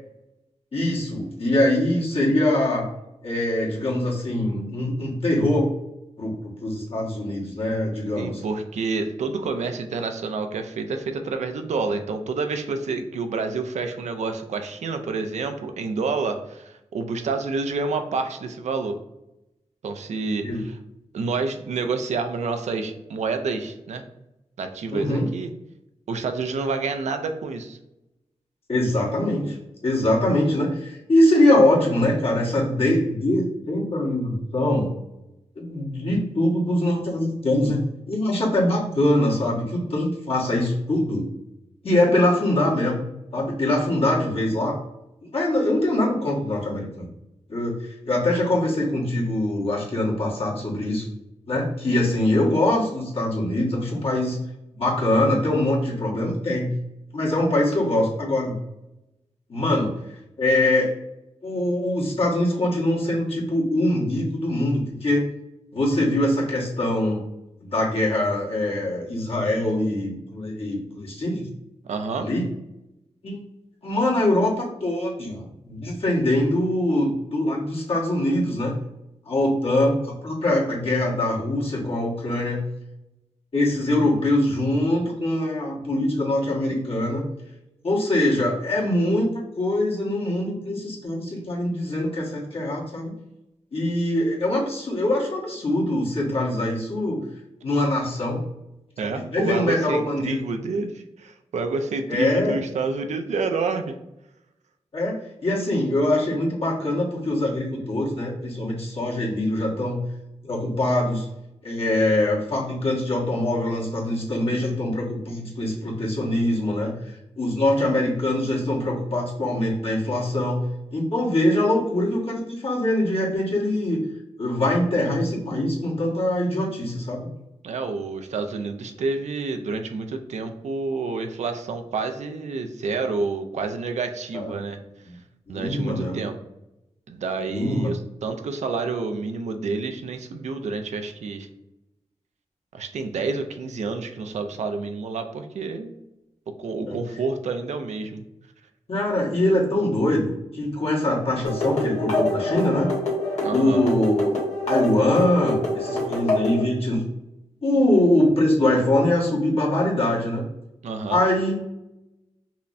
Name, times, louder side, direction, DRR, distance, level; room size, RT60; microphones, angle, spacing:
voice 1, 0.7-2.9 3.2-5.7 6.2-8.4 20.4-20.7 24.9-25.3 28.7-29.6 29.8-34.9 35.6-41.3 41.8-43.1 43.3-44.8 45.3-47.1 47.5-51.1 51.5-54.4 54.7-56.7 57.1-58.6 59.5-59.9 60.4-60.9 61.4-65.3 65.7-67.2 67.6-71.5 72.2-72.5 73.2-73.4 73.8-78.8 79.3-82.6 83.5-87.2 87.8-93.1 93.7-97.2 97.6-98.4 99.1-100.4 102.1-102.6 104.9-110.0 110.4-111.3 111.6-124.0 124.4-127.3 134.3-134.5 135.1-135.2 135.5-136.2 137.4-137.9 146.8-147.0 148.9-152.9 153.5-154.4 154.7-157.0 157.6-160.4 161.1-161.5, left 1 dB, 55° left, -4 dB, 1.3 m, -23 dB
voice 2, 8.2-19.0 19.8-20.8 21.1-24.0 24.6-25.5 26.1-27.8 71.8-72.3 99.0-100.9 101.2-104.0 127.6-134.8 135.5-136.4 137.1-141.5 142.7-145.9 146.5-148.2 153.4-153.8 160.8-161.2, right 4 dB, 85° right, 7 dB, 0.4 m, -28 dB
sound 1, 151.4-156.6, left 1 dB, 80° left, 1.3 m, -26 dB
5.4 x 2.1 x 2.6 m, 0.91 s
cardioid pair, 65°, 12 cm